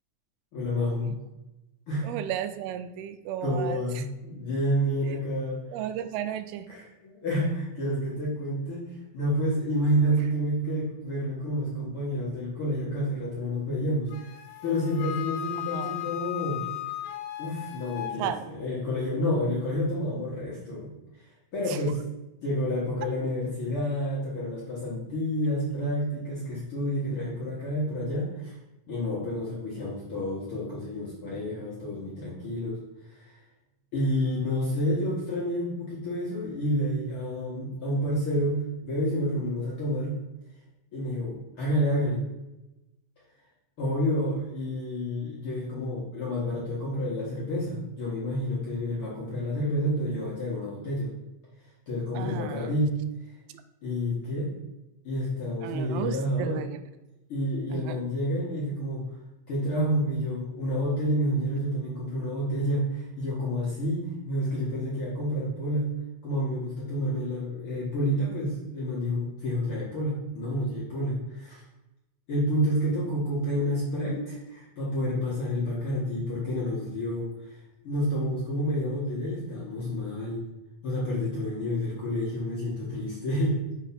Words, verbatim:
Hola Majo, Hola Santi, ¿cómo ¿cómo vas? vas? Bien, bien acá. ¿Cómo te fue anoche? ¿Quieres que te cuente? No, pues imagínate que me quedé verme con unos compañeros del colegio que hace rato no nos veíamos, pero siempre fuimos un parche Ajá. como... Uf, no, mentiras. Sad. En el colegio, no, en el colegio tomábamos resto, pero pues llegó la época de la universidad, tocaron las pasantías, prácticas, que estudie, que traje por acá y por allá, y no, pues nos ajuiciamos todos, todos conseguimos parejas, todos muy tranquilos. Y no sé, yo extrañé un poquito eso y le dije a, a un parcero, veo y si nos reunimos a tomar. Y me dijo, hágale, hágale. Obvio. Y yo dije como, lo más barato de comprar es la cerveza. Yo me imagino que él va a comprar la cerveza, entonces yo voy a traer una botella. Entonces compré Bacardí. ¿Y qué? Y A estábamos mí ahí me gusta el relajados. reggaetón. Y, y el Ajá. man llega y me dice como, ¿qué trajo? Y yo, una botella. Y me dijo, ñero, yo también compré una botella. Y yo, ¿cómo así? Me dijo, es que yo pensé que iba a comprar pola. Como a mí me gusta tomarme la eh, polita, pues el man dijo, fijo, trae pola. No, no lleve pola. El punto es que tocó comprar una Sprite para poder pasar el Bacardí porque no nos dio. Nos tomamos como media botella y estábamos mal. O sea, perdí todo el nivel del colegio, me siento triste.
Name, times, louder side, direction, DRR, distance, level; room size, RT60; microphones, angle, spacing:
voice 1, 0.5-1.1 1.9-2.0 3.4-5.6 6.7-8.8 9.1-14.3 14.6-16.6 17.4-20.9 21.2-22.0 22.4-28.6 28.9-32.8 33.0-33.3 33.9-40.2 40.9-42.2 43.8-51.1 51.9-52.9 53.8-54.5 55.0-56.6 57.3-59.0 59.5-65.9 66.2-71.6 72.3-77.6 77.8-80.4 80.8-83.6, equal, 55° left, -6 dB, 1.5 m, -29 dB
voice 2, 2.0-4.0 5.7-6.7 10.2-10.3 15.6-16.0 18.2-18.5 21.7-21.8 52.1-52.8 55.6-56.8 57.7-58.0, right 10 dB, 90° right, 10 dB, 2.5 m, -34 dB
Wind instrument woodwind instrument, 14.1-18.2, left 13 dB, 80° left, 2.1 m, -36 dB
7.2 x 3.5 x 5.8 m, 0.97 s
omnidirectional pair, 4.3 m